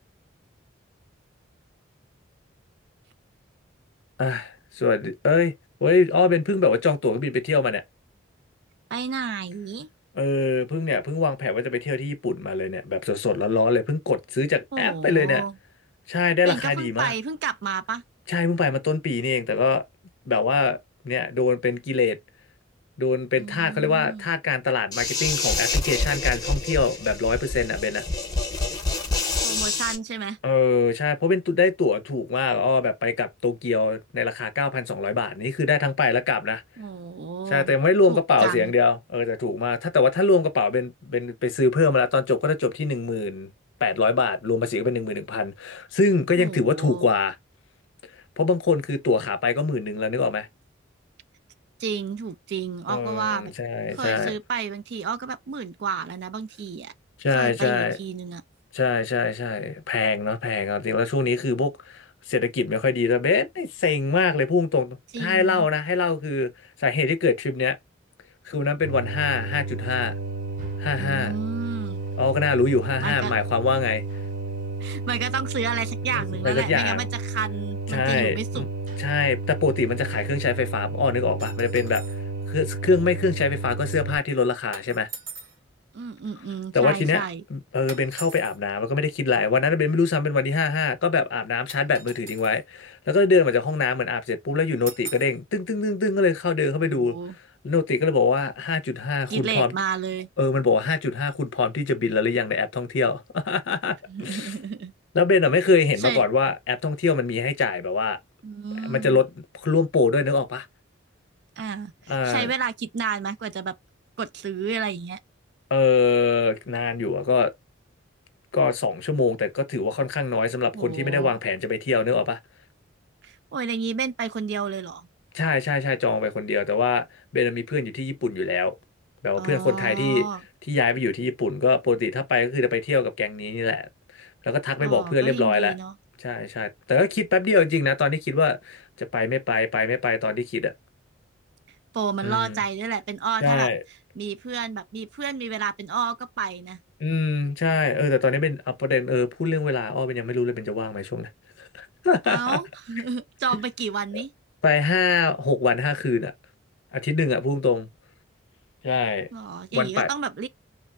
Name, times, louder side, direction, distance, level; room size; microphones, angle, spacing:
voice 1, 4.2-5.5 5.8-7.8 10.1-15.4 16.1-17.1 18.3-19.8 20.3-20.8 21.0-22.2 23.0-28.0 30.4-36.6 37.5-43.5 43.8-47.3 48.4-50.5 52.9-54.3 57.2-58.0 58.7-62.0 62.3-66.5 66.8-67.8 68.5-70.1 70.8-71.3 72.2-74.0 76.1-77.1 77.9-78.7 79.0-82.0 82.5-85.1 86.7-87.2 87.5-97.1 97.6-99.7 100.4-104.0 104.2-104.5 105.1-108.2 108.8-109.3 109.6-110.6 112.1-112.5 115.7-117.5 118.5-122.4 125.3-127.1 127.3-128.7 129.2-130.3 130.7-133.9 134.2-135.7 136.2-140.7 142.2-142.6 143.4-143.8 147.0-151.3 151.6-152.6 154.1-154.2 154.6-156.3 156.9-157.9 158.8-159.3 159.7-160.1, left 4 dB, 80° left, 0.5 m, -23 dB
voice 2, 8.9-9.9 14.7-15.6 16.4-18.0 23.4-24.3 29.1-30.4 36.8-37.7 38.1-38.7 46.4-47.1 51.8-53.5 53.9-56.9 57.3-58.4 65.1-65.7 71.0-72.0 73.0-73.3 74.8-78.7 85.9-87.4 96.8-97.4 99.3-100.3 104.1-104.9 106.0-106.2 108.4-109.2 111.6-113.7 114.2-115.2 120.7-121.3 123.2-125.1 129.4-130.4 134.8-136.0 141.9-143.7 144.2-146.8 152.3-154.3 159.3-160.5, right 6 dB, 60° right, 0.4 m, -30 dB
sound 1, 24.9-30.0, left 3 dB, 20° left, 0.7 m, -27 dB
sound 2, 68.8-84.2, right 3 dB, 45° right, 0.8 m, -32 dB
sound 3, 81.4-82.2 84.7-85.6 87.9-88.6 91.7-92.6 94.9-95.4, right 4 dB, 85° right, 1.1 m, -40 dB
3.2 x 2.1 x 2.3 m
head